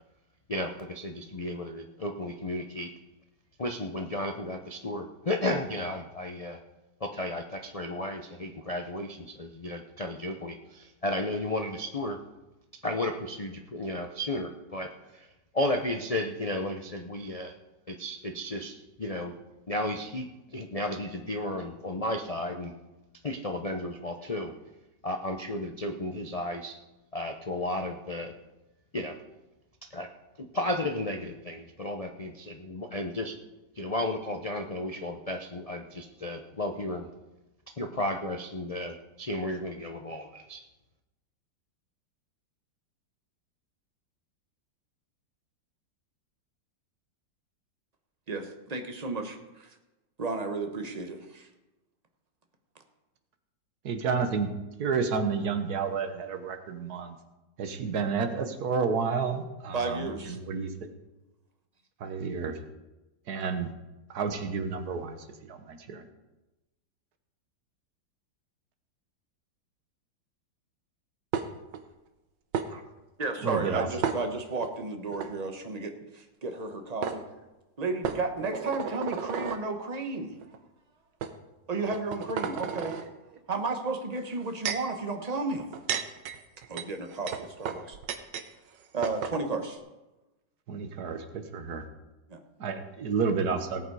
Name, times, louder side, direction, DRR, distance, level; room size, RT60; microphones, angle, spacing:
voice 1, 0.5-2.9 3.6-6.6 7.0-12.2 12.7-15.3 15.5-17.6 17.9-19.3 19.7-22.7 23.2-24.5 25.0-26.8 27.1-28.3 28.9-29.2 29.8-30.1 30.4-33.4 33.7-37.1 37.7-40.6, left 1 dB, 65° left, 3 dB, 0.3 m, -33 dB
voice 2, 48.3-49.8 50.2-51.5 52.7-52.8 59.7-60.4 72.7-72.9 73.2-77.2 77.8-80.4 81.7-83.1 83.5-85.7 86.7-88.2 88.9-89.8 92.3-92.4, right 3 dB, 25° right, 5 dB, 1.1 m, -33 dB
voice 3, 53.8-54.5 54.8-57.2 57.6-60.9 62.0-62.6 63.3-63.7 64.1-66.1 73.4-73.9 90.7-91.8 92.6-93.8, right 5 dB, 60° right, 7 dB, 1.6 m, -30 dB
sound 1, 71.3-71.8 72.5-72.7 74.0-74.7 75.1-75.3 76.6-76.7 77.0-77.2 78.0-79.6 80.4-80.6 81.2-81.3 81.9-83.0 84.2-84.9 85.6-88.5 88.7-88.8 89.0-89.4, right 7 dB, 75° right, 1.6 m, -33 dB
18.5 x 8.1 x 4.8 m, 1.0 s
omnidirectional pair, 2.0 m